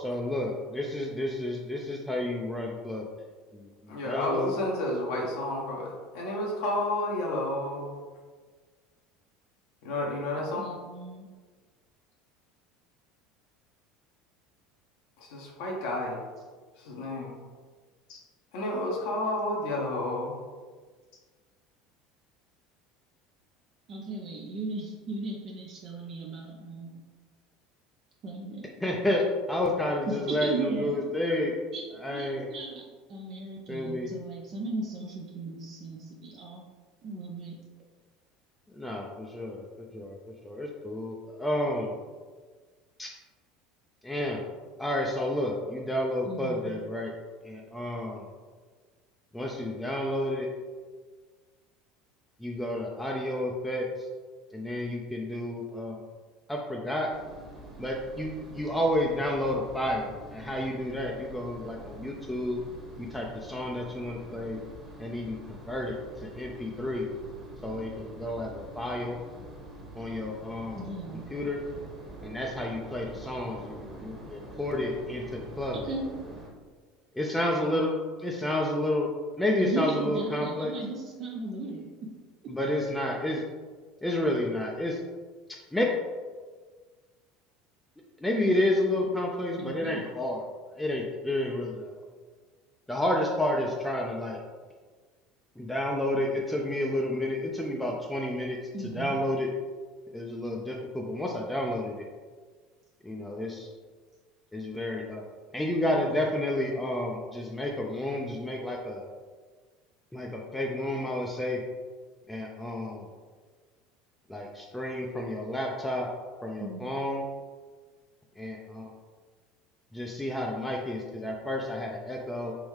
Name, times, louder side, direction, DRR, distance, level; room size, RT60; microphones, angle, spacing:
voice 1, 0.0-3.3 3.5-4.5 28.8-31.5 32.0-32.5 33.7-34.1 38.7-40.2 40.4-41.9 43.0-43.1 44.0-44.4 44.8-47.1 47.4-48.3 49.3-50.5 52.4-54.1 54.5-56.0 56.5-57.1 57.8-62.6 63.0-64.6 65.0-67.1 67.6-69.2 69.9-70.9 71.3-71.6 72.2-75.8 77.1-77.9 78.2-79.1 79.4-80.7 82.5-83.4 84.0-85.0 85.7-85.8 88.2-90.4 90.8-91.9 92.9-94.4 95.6-99.5 100.1-102.0 103.0-103.7 104.5-105.2 105.5-109.1 110.1-111.6 112.3-113.1 114.3-116.1 116.4-117.2 118.4-118.9 119.9-122.6, left 1 dB, 5° left, -1 dB, 0.5 m, -30 dB
voice 2, 3.9-8.0 9.8-10.7 15.2-16.2 16.8-17.3 18.1-18.2 18.5-20.4, left 1 dB, 65° left, -2 dB, 0.8 m, -31 dB
voice 3, 10.6-11.3 23.9-27.0 28.2-28.7 30.1-30.9 31.7-36.6 37.0-37.6 46.2-46.7 70.7-71.3 75.7-76.1 79.6-82.1 89.6-90.0 98.7-99.2 116.6-117.0, right 3 dB, 45° right, -1 dB, 0.5 m, -36 dB
sound 1, 57.1-76.5, right 1 dB, 25° right, 1.2 m, -46 dB
3.6 x 3.0 x 3.1 m, 1.5 s
hypercardioid pair, 70°, 0 cm